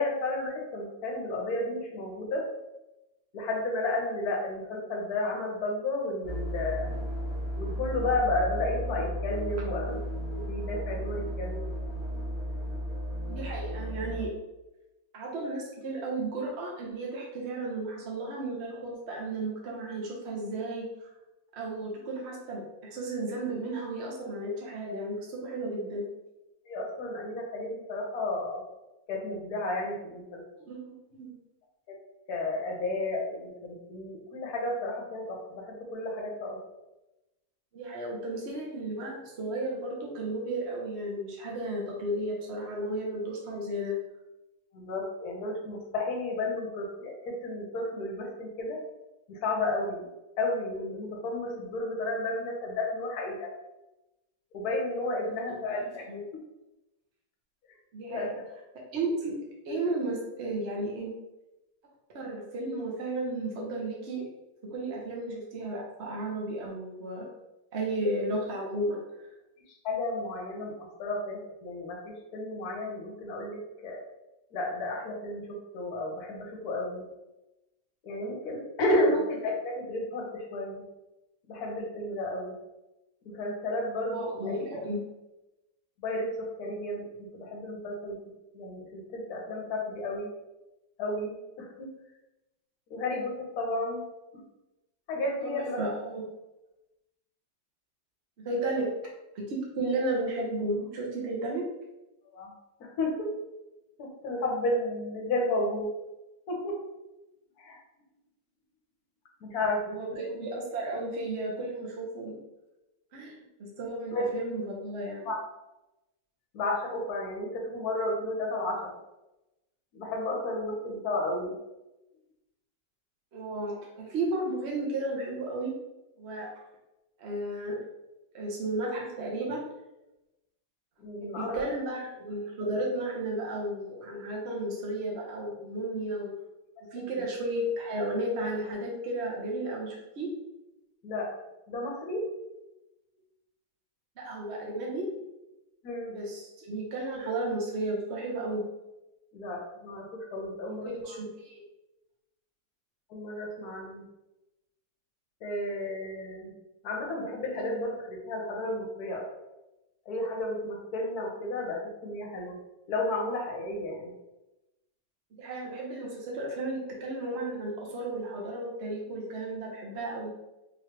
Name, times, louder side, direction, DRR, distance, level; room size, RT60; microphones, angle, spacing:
voice 1, 0.0-2.5 3.3-6.9 7.6-10.0 10.3-11.6 26.7-28.6 29.1-30.4 31.9-32.0 32.3-36.6 44.7-48.8 49.3-50.0 50.4-53.5 54.5-56.1 58.1-58.4 69.7-74.0 74.5-77.1 78.0-80.8 81.5-82.6 83.2-84.5 86.0-87.1 87.3-88.2 88.5-90.3 91.0-91.9 92.9-94.0 94.3-94.4 95.1-95.8 102.3-102.5 102.8-103.3 104.0-105.9 106.5-106.8 107.6-107.8 109.4-110.0 114.1-114.2 115.2-115.4 116.5-118.9 119.9-121.5 131.0-131.6 137.0-137.1 141.0-141.3 141.7-142.2 145.8-146.2 149.3-150.9 153.1-154.0 155.4-156.5 156.8-159.3 160.1-162.6 162.9-164.1, left 2 dB, 60° left, 0 dB, 1.2 m, -32 dB
sound 1, 6.2-14.3, equal, 25° right, 0.7 m, -34 dB
voice 2, 13.3-14.3 15.1-20.9 21.5-26.0 30.6-30.9 31.2-31.4 37.7-43.9 55.4-56.2 57.9-58.3 58.9-59.4 59.7-61.1 62.1-64.3 64.7-67.2 67.7-69.0 84.1-85.0 95.4-96.2 98.4-98.9 99.3-101.7 109.9-112.3 113.1-115.3 123.3-125.7 126.2-126.5 127.2-127.8 128.3-129.6 131.2-136.3 136.9-140.3 144.2-145.1 146.1-148.6 150.7-151.5 157.6-157.7 165.4-170.3, right 2 dB, 55° right, -2 dB, 0.8 m, -33 dB
3.5 x 3.2 x 3.0 m, 0.96 s
omnidirectional pair, 2.1 m